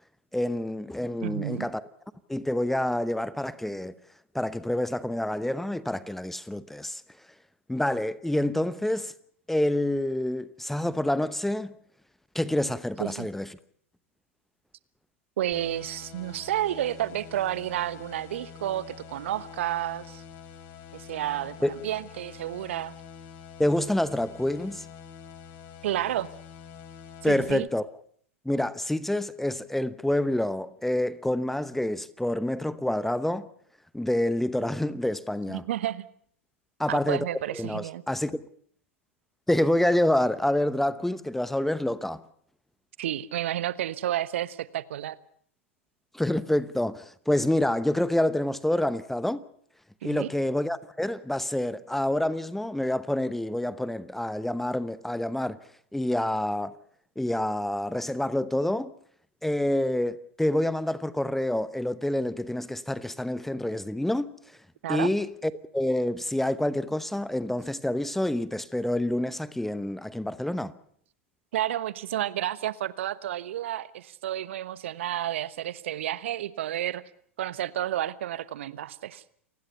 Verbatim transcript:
en, en, en Cataluña y te voy a llevar para que, para que pruebes la comida gallega y para que la disfrutes. Vale, y entonces el sábado por la noche, ¿qué quieres hacer para salir de fiesta? Pues no sé, digo yo tal vez probar ir a alguna disco que tú conozcas, que sea de buen ¿Te, ambiente, segura. te gustan las drag queens? Claro, sí, sí. Perfecto. Mira, Sitges es el pueblo eh, con más gays por metro cuadrado del litoral de España, Ah, aparte de pues me todos los parece vecinos. genial. Así que te voy a llevar a ver drag queens que te vas a volver loca. Sí, me imagino que el show va a ser espectacular. Perfecto. Pues mira, yo creo que ya lo tenemos todo organizado y lo que voy a hacer va a ser, ahora mismo me voy a poner y voy a poner a llamarme, a llamar y a, y a reservarlo todo. Eh, te voy a mandar por correo el hotel en el que tienes que estar, que está en el centro y es divino. Claro. Y eh, eh, si hay cualquier cosa, entonces te aviso y te espero el lunes aquí en, aquí en Barcelona. Claro, muchísimas gracias por toda tu ayuda. Estoy muy emocionada de hacer este viaje y poder conocer todos los lugares que me recomendaste.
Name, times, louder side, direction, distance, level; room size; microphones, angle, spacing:
voice 1, 0.3-1.8 2.3-3.9 4.3-7.0 7.7-9.1 9.5-11.7 12.3-13.5 21.6-21.7 23.6-24.9 27.2-27.9 28.4-33.5 33.9-35.6 36.8-37.3 37.5-38.4 39.5-42.2 46.1-49.4 50.0-55.6 55.9-56.7 57.2-58.9 59.4-64.3 64.9-70.7, left 1 dB, 5° left, 0.9 m, -27 dB
voice 2, 1.2-1.7 13.0-13.3 15.4-20.2 20.9-22.9 25.8-26.3 27.2-27.7 35.5-36.1 36.9-38.0 43.0-45.2 50.0-50.3 64.8-65.1 71.5-77.0 77.4-79.2, right 12 dB, 60° right, 1.2 m, -31 dB
sound 1, 15.5-27.5, left 8 dB, 45° left, 3.8 m, -46 dB
29.0 x 20.0 x 5.6 m
figure-of-eight pair, 100°, 7 cm